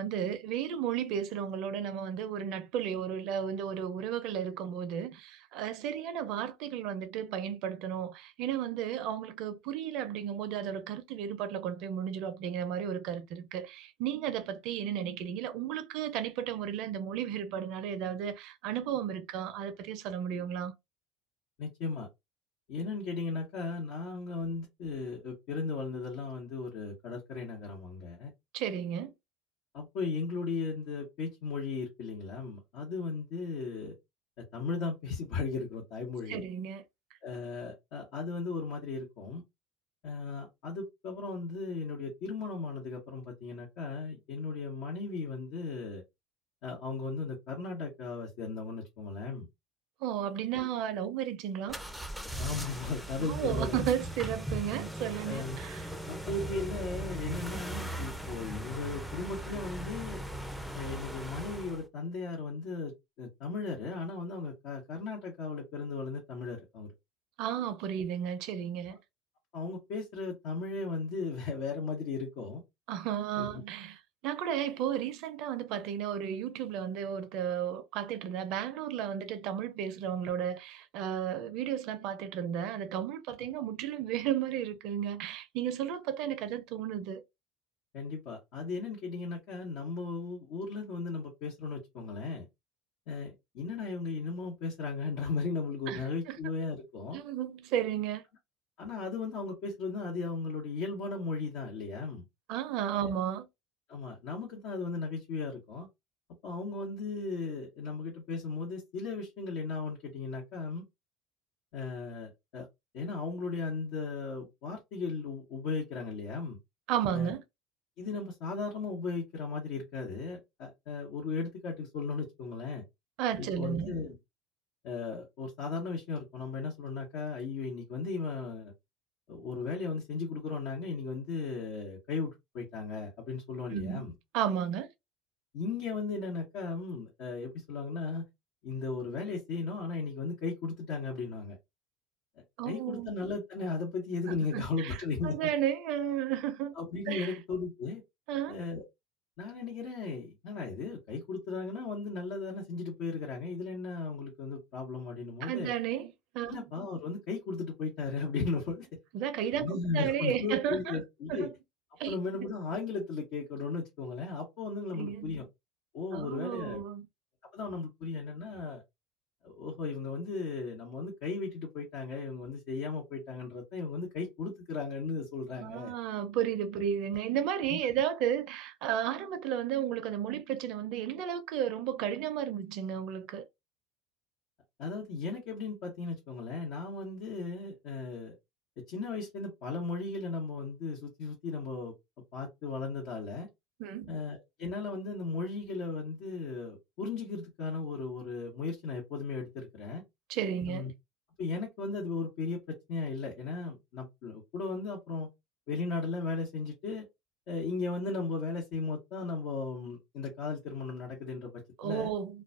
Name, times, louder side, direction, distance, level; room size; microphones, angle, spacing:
voice 1, 0.0-20.7 28.5-29.1 36.3-36.8 50.0-51.8 53.2-55.9 67.4-69.0 72.9-87.2 95.9-96.4 97.1-98.2 102.5-103.5 116.9-117.4 123.2-123.9 133.7-134.0 134.3-134.9 142.6-143.1 144.3-145.0 145.2-146.7 147.1-147.3 148.3-148.6 155.4-156.7 159.1-161.0 161.3-161.5 162.0-162.1 162.4-162.5 164.9-165.4 166.1-167.1 175.6-183.5 193.8-194.2 200.3-200.8 211.8-212.4, right 9 dB, 70° right, 0.5 m, -33 dB
voice 2, 21.6-22.1 22.7-28.3 29.7-33.9 34.4-36.4 37.2-39.4 40.0-46.0 46.6-49.5 52.4-53.8 55.2-55.6 56.1-60.2 60.7-62.9 63.2-66.9 69.5-72.6 73.4-73.6 87.9-92.5 93.1-97.2 98.8-102.2 103.0-103.1 103.9-105.9 106.4-110.8 111.7-112.7 112.9-116.6 117.1-117.3 118.0-122.8 123.4-124.1 124.8-128.7 129.3-134.1 135.5-138.3 138.6-141.6 142.6-145.5 146.7-148.0 148.5-148.8 149.4-155.7 156.5-158.9 159.5-161.5 162.1-165.4 165.9-166.8 167.5-168.8 169.4-175.9 177.7-177.8 184.8-188.4 188.9-191.9 192.3-193.5 194.1-200.0 200.7-200.9 201.4-205.3 205.7-207.1 207.5-212.1, left 4 dB, 70° left, 1.0 m, -36 dB
car starting, 51.7-61.8, right 1 dB, ahead, 0.4 m, -38 dB
2.3 x 2.2 x 2.4 m
supercardioid pair, 95°, 0 cm